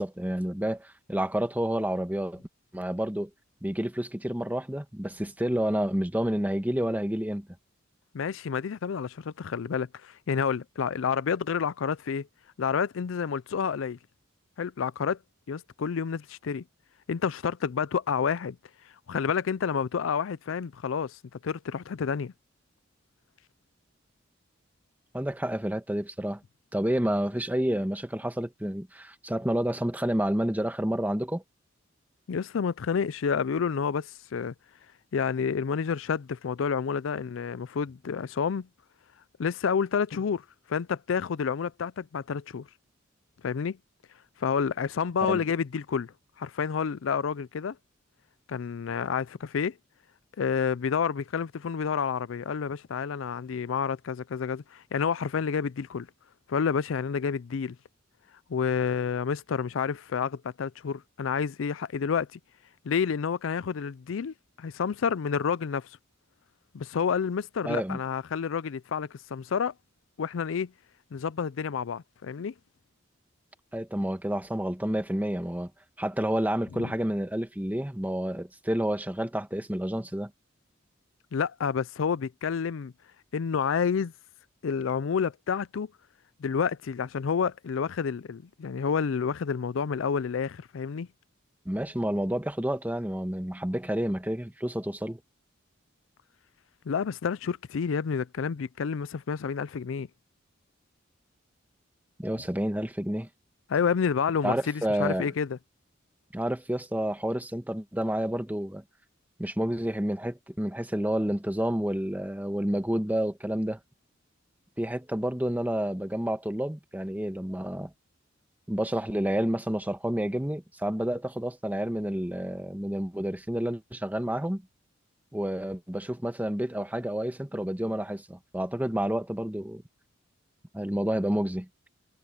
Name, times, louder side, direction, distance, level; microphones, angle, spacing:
voice 1, 0.0-2.4 2.7-3.3 3.6-7.5 25.1-26.4 26.7-31.4 45.2-45.4 67.6-68.0 73.7-75.7 76.0-80.3 91.6-95.2 102.2-103.3 104.4-105.3 106.3-108.8 109.4-113.8 114.8-117.9 118.7-124.6 125.3-129.8 130.7-131.7, equal, 10° right, 1.3 m, -29 dB
voice 2, 8.1-12.3 12.6-14.0 14.6-15.2 15.5-16.6 17.1-18.6 19.1-22.3 32.3-34.5 35.1-38.7 39.4-42.7 43.4-43.8 44.4-46.1 46.4-47.8 48.5-49.7 50.4-56.1 56.5-57.8 58.5-62.4 62.8-65.9 66.7-69.7 70.2-70.7 71.1-72.5 76.8-76.9 81.3-82.9 83.3-84.1 84.6-85.9 86.4-91.1 96.9-100.1 103.7-105.6, left 6 dB, 80° left, 0.4 m, -29 dB
head